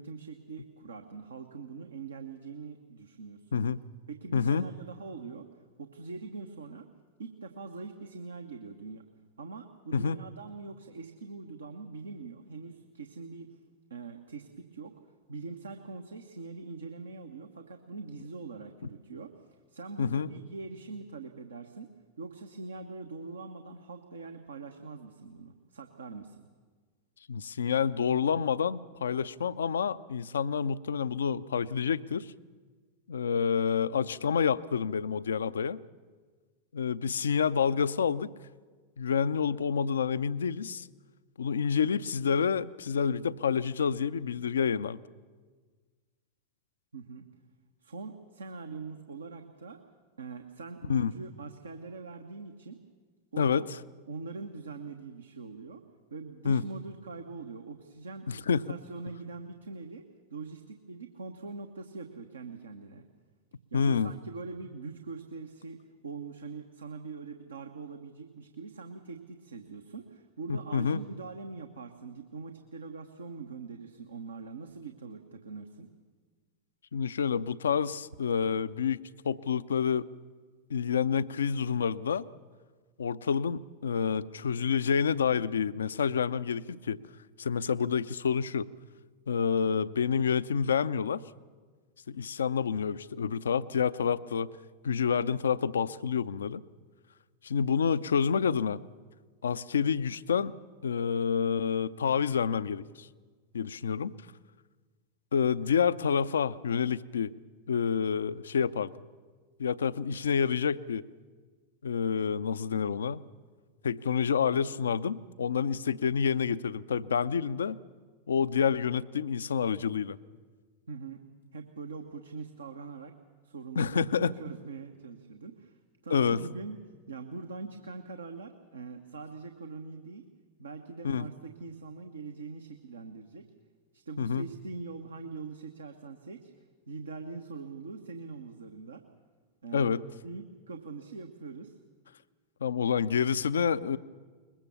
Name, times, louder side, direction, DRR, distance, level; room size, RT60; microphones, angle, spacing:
voice 1, 0.0-3.6 4.1-5.5 5.8-6.9 7.2-9.0 9.4-13.6 13.9-15.0 15.3-19.3 19.7-21.9 22.2-26.5 46.9-47.2 47.8-49.8 50.2-52.8 53.3-53.7 54.1-55.8 56.1-63.1 63.7-75.9 120.9-121.2 121.5-123.1 123.4-124.1 124.3-125.8 126.0-126.8 127.1-130.3 130.6-133.5 133.9-139.0 139.6-139.9 140.2-141.8, right 4 dB, 70° right, 6 dB, 1.2 m, -43 dB
voice 2, 4.3-4.7 9.9-10.2 20.0-20.3 27.3-32.3 33.1-35.8 36.7-38.3 39.0-40.9 41.4-45.0 50.9-51.1 53.4-53.7 56.4-56.6 58.3-58.8 63.7-64.1 70.5-71.0 76.9-79.0 79.2-80.1 80.7-82.3 83.0-87.0 87.4-88.7 89.3-91.2 92.1-94.5 94.8-96.6 97.4-98.8 99.4-100.5 100.8-103.1 103.5-104.1 105.3-107.3 107.7-108.9 109.6-111.0 111.8-113.2 113.8-117.8 118.3-120.2 123.8-124.4 126.1-126.4 131.0-131.3 134.2-134.5 139.7-140.0 142.6-144.0, left 6 dB, 70° left, 17 dB, 0.6 m, -28 dB
22.0 x 21.0 x 7.1 m, 1.5 s
figure-of-eight pair, 90°, 0 cm